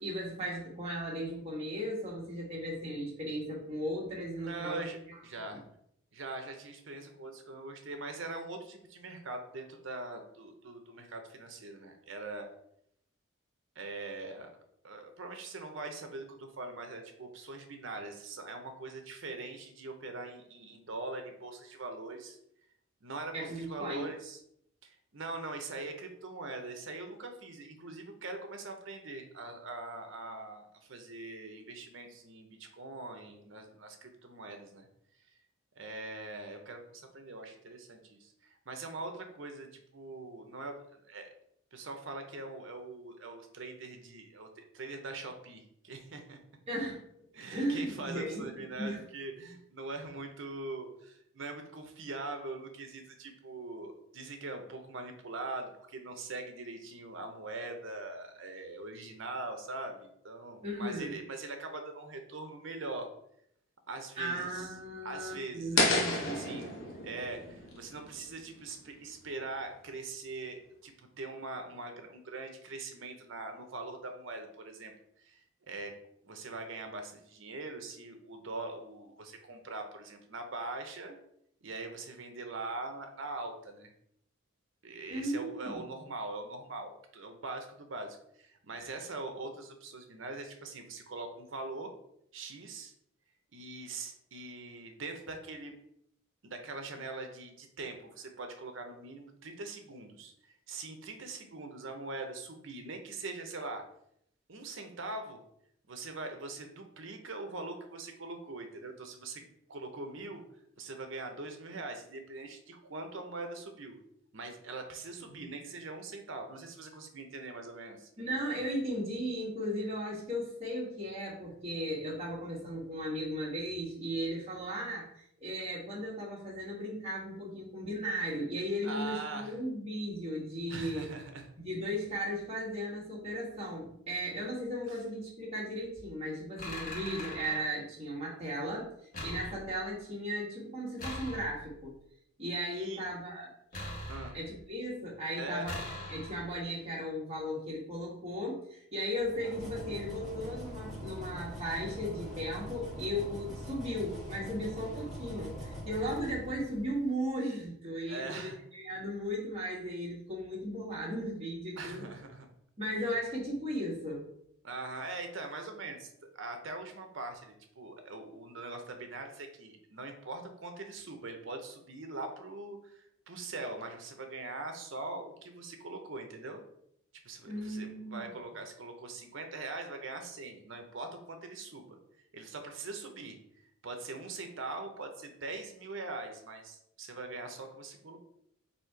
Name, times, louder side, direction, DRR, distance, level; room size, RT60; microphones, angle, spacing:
voice 1, 0.0-4.8 5.5-5.6 23.3-24.1 46.7-47.0 47.5-49.0 60.6-61.2 64.2-66.6 85.1-85.8 88.8-88.9 115.3-115.5 118.2-131.0 131.6-138.9 139.2-141.9 142.4-143.5 144.3-162.1 162.8-164.3 177.5-178.2, equal, 30° right, -4 dB, 1.4 m, -36 dB
voice 2, 4.4-5.0 5.2-5.6 6.1-12.5 13.8-14.5 14.8-22.4 23.0-24.4 24.8-34.9 35.8-40.8 41.1-41.3 41.7-46.4 47.3-63.1 63.9-64.7 65.0-66.7 67.0-74.9 75.2-75.4 75.7-75.9 76.2-81.2 81.6-83.9 84.8-91.9 92.3-92.9 93.5-95.7 96.4-103.8 104.5-105.4 105.9-110.4 110.8-114.0 114.3-118.1 128.8-129.5 130.7-131.5 134.9-135.0 142.7-143.0 144.1-144.4 145.4-145.7 158.1-158.6 161.8-162.5 164.6-176.6 177.2-182.0 182.3-183.4 183.8-188.2, right 2 dB, 65° right, 5 dB, 0.8 m, -42 dB
sound 1, 65.8-68.8, left 2 dB, 65° left, 0.8 m, -32 dB
sound 2, 135.8-136.1 136.6-137.6 139.1-139.9 141.0-141.8 143.7-144.7 145.7-146.6, left 1 dB, 40° left, 1.4 m, -41 dB
sound 3, 149.2-157.1, equal, ahead, 1.1 m, -43 dB
4.2 x 2.7 x 4.5 m, 0.71 s
head